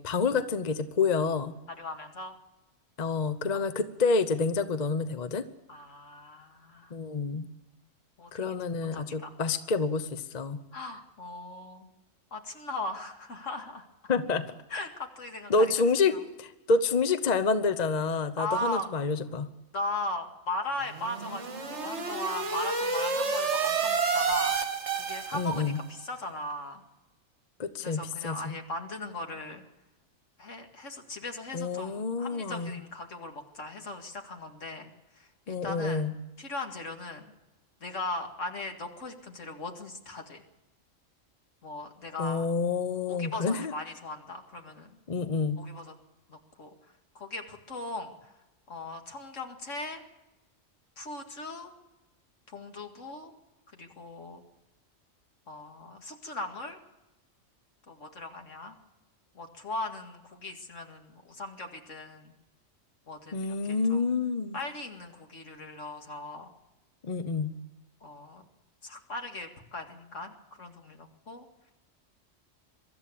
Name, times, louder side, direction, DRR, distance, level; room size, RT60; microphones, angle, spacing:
voice 1, 0.0-1.5 3.0-5.5 6.9-7.5 8.3-10.6 14.1-14.6 15.5-19.5 25.3-25.8 27.6-28.6 31.5-32.8 35.5-36.1 42.2-43.7 45.1-45.6 63.3-64.6 67.0-67.5, left 4 dB, 35° left, 11 dB, 0.9 m, -28 dB
voice 2, 1.7-2.4 5.7-6.9 8.2-8.6 8.8-9.4 10.7-11.9 12.3-13.9 14.7-15.7 16.1-16.2 18.4-18.9 19.7-26.8 27.8-29.6 30.4-36.1 36.4-37.3 37.8-40.4 41.6-42.5 43.1-45.0 45.6-45.9 46.3-46.7 47.1-48.3 48.7-50.0 51.0-51.7 52.5-53.3 53.7-54.4 55.5-56.8 57.9-58.8 59.3-62.3 63.1-64.0 64.5-66.5 68.0-68.4 68.8-71.5, left 2 dB, 75° left, 4 dB, 2.4 m, -38 dB
sound 1, 20.8-25.9, right 5 dB, 60° right, 2.1 m, -30 dB
23.5 x 13.0 x 8.5 m, 1.0 s
omnidirectional pair, 1.3 m